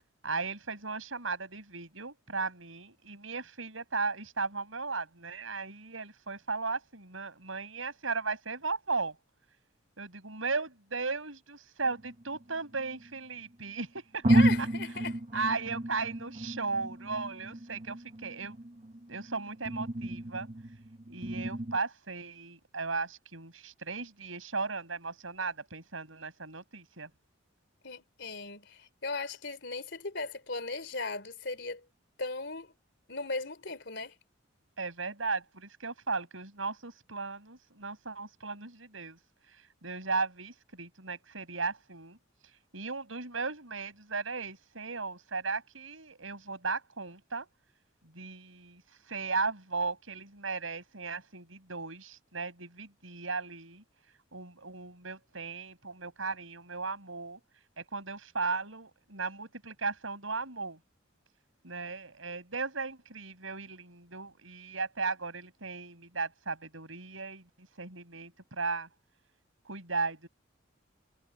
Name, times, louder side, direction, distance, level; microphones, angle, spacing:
voice 1, 0.2-9.1 10.0-14.2 14.6-14.7 15.3-18.6 19.1-20.5 21.1-27.1 34.8-39.2 39.8-42.2 42.7-47.5 48.1-48.8 49.1-53.8 54.3-57.4 57.8-60.8 61.6-68.9 69.7-70.3, right 4 dB, 85° right, 5.9 m, -36 dB
sound 1, 11.9-13.2 13.8-13.9 14.2-21.8, right 1 dB, 35° right, 1.2 m, -32 dB
voice 2, 14.3-15.4 27.8-31.8 32.2-32.7 33.1-34.1, left 3 dB, 60° left, 3.8 m, -37 dB
head